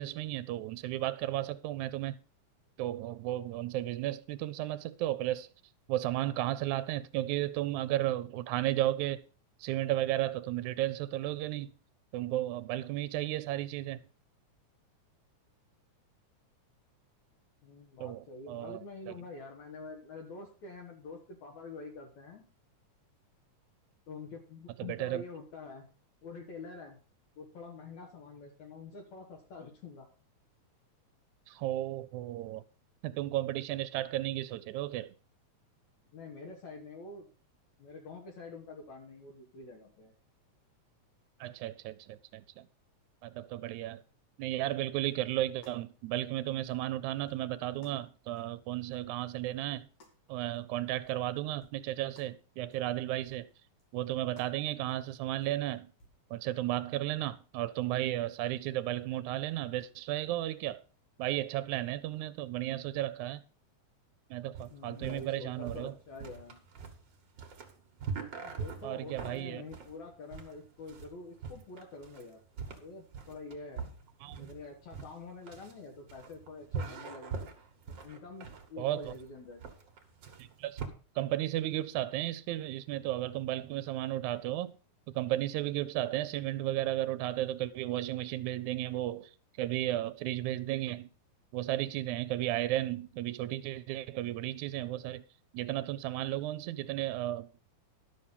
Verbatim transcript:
में ही है, तो उनसे भी बात करवा सकता हूँ मैं तुम्हें। तो वो उनसे बिजनेस भी तुम समझ सकते हो, प्लस वो सामान कहाँ से लाते हैं, क्योंकि तुम अगर उठाने जाओगे सीमेंट वगैरह तो तुम रिटेल से तो लोगे नहीं, तुमको बल्क में ही चाहिए सारी चीज़ें। हम्म, तो बात सही है, बल्क में ही अ, लूंगा यार। मैंने मेरे दोस्त के हैं, मेरे दोस्त के पापा भी वही करते हैं, तो उनके हाँ तो उनका बेटर है। वही होता है। वो रिटेलर है, वो थोड़ा महंगा सामान बेचते हैं, मैं उनसे थोड़ा सस्ता बेचूंगा। हो हो तुम कंपटीशन स्टार्ट करने की सोच रहे हो फिर? नहीं, मेरे साइड नहीं, वो मेरे गांव के साइड उनका दुकान नहीं, वो दूसरी जगह पे है। अच्छा अच्छा अच्छा अच्छा अच्छा। हाँ तब तो बढ़िया है। नहीं यार बिल्कुल ही कर लो एकदम। बल्क में तुम्हें सामान उठाना तो मैं बता दूंगा, तो कौन से कहाँ से लेना है, कांटेक्ट करवा दूंगा अपने चचा से या फिर आदिल भाई से। वो तुम्हें बता देंगे कहाँ से सामान लेना है, उनसे तुम बात कर लेना। और तुम भाई अ, सारी चीज़ें बल्क में उठा लेना, बेस्ट रहेगा और क्या। भाई अच्छा प्लान है, तुमने तो बढ़िया सोच रखा है। मैं तो फा- हम्म, फालतू ही में भाई परेशान सोचा हो तो रहे हो। अच्छा ही है। देखो और क्या होता भाई नहीं है। नहीं, पूरा करूंगा इसको, जरूर इसको पूरा करूंगा यार। ये थोड़ा ये है, हाँ, अगर ये अच्छा काम होने लगा ना, या तो पैसे थोड़े अच्छे मिलने लगे, इनकम ये हो बहुत। जाएगी जनरेट। प्लस कंपनी से भी गिफ्ट्स आते हैं इसके इसमें, तो अगर तुम बल्क में सामान उठाते हो तो कंपनी से भी गिफ्ट्स आते हैं। सीमेंट वगैरह अगर उठाते हो तो कभी वॉशिंग मशीन भेज देंगे वो, कभी फ्रिज भेज देंगे। वो सारी चीज़ें हैं, कभी आयरन, कभी छोटी चीज़ें, कभी बड़ी चीज़ें, वो सारी। जितना तुम सामान लोगे उनसे, जितने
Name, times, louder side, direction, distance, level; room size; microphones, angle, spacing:
voice 1, 0.0-2.2 2.8-5.5 5.9-9.2 9.6-11.7 12.1-14.0 18.0-19.2 24.8-25.2 31.5-32.6 33.0-35.1 41.4-42.7 43.2-44.0 44.4-49.9 50.3-53.5 53.9-55.9 56.3-60.8 61.2-63.4 64.3-65.9 68.8-69.6 74.2-74.5 78.8-79.1 80.4-80.8 81.2-84.7 85.1-89.3 89.6-91.1 91.5-95.2 95.5-97.6, right 14 dB, 80° right, 1.9 m, -34 dB
voice 2, 17.6-22.4 24.1-25.8 26.2-27.0 27.4-30.1 36.1-37.3 37.8-40.1 64.7-66.5 68.4-72.4 72.8-73.9 74.4-77.5 77.9-79.6, left 3 dB, 70° left, 2.9 m, -46 dB
sound 1, 45.1-45.2 45.6-45.8 46.2-46.3 46.5-46.8 47.3-47.5 47.8-48.0 48.4-48.5 48.9-49.1 49.5-49.6 50.0-50.2 50.5-50.6 50.9-51.1 51.6-51.8 52.2-52.3 52.7-52.8 53.3-53.5 53.8-53.9 54.4-54.5 54.9-55.0 55.3-55.5 56.0-56.2, left 1 dB, 85° left, 3.5 m, -61 dB
sound 2, 64.5-80.9, right 5 dB, 45° right, 1.7 m, -42 dB
12.0 x 6.3 x 5.5 m
omnidirectional pair, 3.5 m